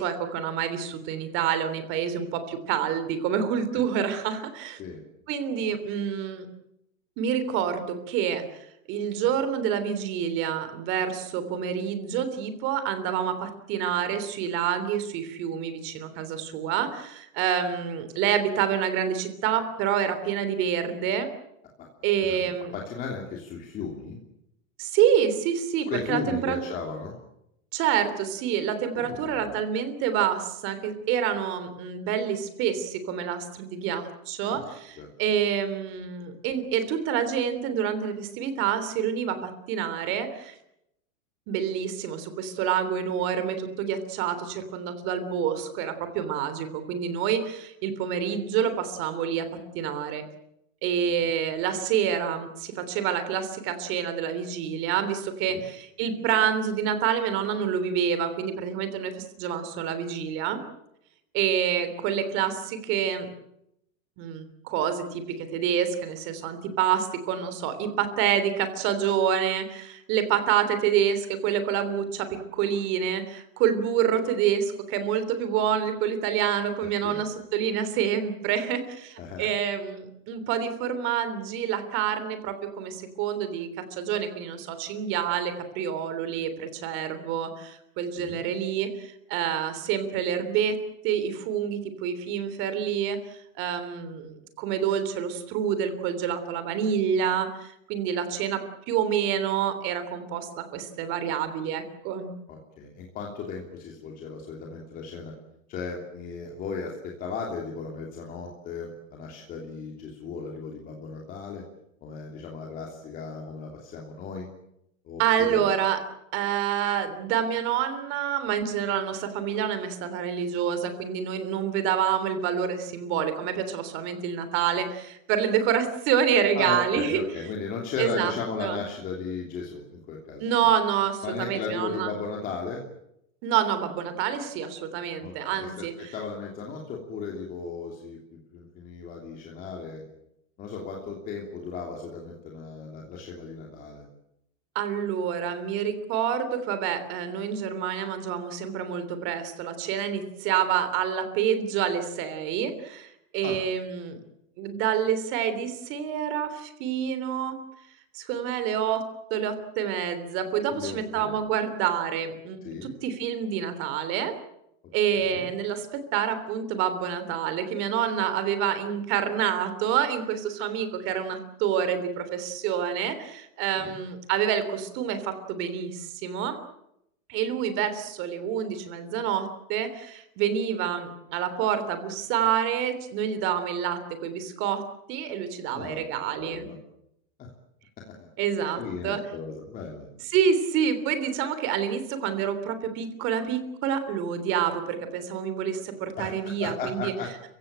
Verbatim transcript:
ecco, che non ha mai vissuto in Italia o nei paesi un po' più caldi come cultura. Sì. Quindi, mhmm, mi ricordo che il giorno della vigilia, verso pomeriggio tipo, andavamo a pattinare sui laghi e sui fiumi vicino a casa sua. Ehm, lei abitava in una grande città, però era piena di verde, Ma ma scusami, ma ehm pattinare anche sui fiumi? sì, sì, sì, Con le perché la piume tempera ghiacciavano? certo, sì, la temperatura era Oh. talmente bassa che erano, mhmm, belli spessi come lastre di ghiaccio, Caspita. ehm, e e tutta la gente durante le festività si riuniva a pattinare, bellissimo, su questo lago enorme, tutto ghiacciato, circondato dal bosco, era proprio magico. Quindi noi il pomeriggio lo passavamo lì a pattinare. E la sera si faceva la classica cena della vigilia, visto che Sì. il pranzo di Natale mia nonna non lo viveva, quindi praticamente noi festeggiavam solo la vigilia, e con le classiche, mhmm, cose tipiche tedesche, nel senso antipasti con, non so, i patè di cacciagione, le patate tedesche, quelle con la buccia piccoline, col burro tedesco che è molto più buono di quello italiano, come mia nonna Sì. sottolinea sempre, ehm, un po' di formaggi, la carne proprio come secondo di cacciagione, quindi non so, cinghiale, capriolo, lepre, cervo, quel Sì. genere lì, ehm, sempre le erbette, i funghi tipo i finferli, ehm, come dolce lo strudel col gelato alla vaniglia, quindi la cena più o meno era composta da queste variabili, ecco. Okay. E in quanto tempo si svolgeva solitamente la cena? Cioè, ehm, voi aspettavate tipo la mezzanotte, la nascita di Gesù o l'arrivo di Babbo Natale, come diciamo la classica come la passiamo noi, oppure Allora, ehm, da mia nonna, ma in generale la nostra famiglia non è mai stata religiosa, quindi noi non vedevamo il valore simbolico. A me piaceva solamente il Natale per le decorazioni e i ah okay, regali. okay, quindi non c'era diciamo la Esatto. nascita di Gesù in quel caso. No, no, Ma neanche assolutamente, mia l'arrivo di nonna Babbo Natale? no, no, Babbo Natale sì, assolutamente, Okay, e si anzi aspettava la mezzanotte oppure tipo si fi fi finiva di cenare? Non lo so quanto tempo durava solitamente la la la cena di Natale. allora, mi ricordo che vabbè, ehm, noi in Germania mangiavamo sempre molto presto, la cena iniziava alla peggio alle sei, Ah, ehm, dalle sei di sera fino, secondo me, alle otto, le otto e mezza. Poi dopo quindi ci mettevamo a okay. guardare, mhmm, Sì, tutti i film di Natale, okay. ehm, nell'aspettare appunto Babbo Natale, che mia nonna aveva incarnato in questo suo amico che era un attore di professione. Sì, Ehm, aveva il costume fatto benissimo e lui verso le undici, mezzanotte veniva alla porta a bussare, c noi gli davamo il latte coi biscotti e lui ci dava i no, regali. bello. Carina Esatto. 'sta cosa, bella. Sì, sì, poi diciamo che all'inizio quando ero proprio piccola, piccola, lo odiavo perché pensavo mi volesse portare via, quindi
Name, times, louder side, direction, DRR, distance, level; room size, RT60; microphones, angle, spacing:
voice 1, 0.0-4.8 5.3-6.5 7.2-8.4 8.9-21.3 22.0-22.7 24.8-26.6 27.7-40.6 41.5-49.5 49.7-50.2 50.8-60.6 61.3-63.3 64.2-90.8 91.0-102.3 115.2-116.0 116.3-127.2 128.0-128.3 128.6-128.8 130.4-132.1 133.4-135.9 144.7-154.2 154.6-157.5 158.1-159.0 159.3-164.3 164.9-176.6 177.3-184.8 185.1-186.6 188.4-189.2 190.3-197.1, right 8 dB, 30° right, 10 dB, 3.4 m, -27 dB
voice 2, 22.2-24.2 25.9-27.1 28.9-29.5 34.4-34.6 35.0-35.1 55.5-55.6 77.0-77.2 79.2-79.5 88.1-88.4 102.5-105.3 105.7-111.6 112.0-114.5 115.0-115.7 126.5-130.5 131.2-132.8 135.2-135.3 135.6-140.0 140.6-144.0 153.4-153.6 160.7-161.4 162.6-162.9 165.1-165.5 173.7-173.9 185.7-186.0 186.3-186.8 187.4-187.5 188.7-190.1 196.2-197.3, left 5 dB, 20° left, 0 dB, 3.1 m, -36 dB
30.0 x 16.0 x 9.0 m, 0.79 s
supercardioid pair, 170°, 40 cm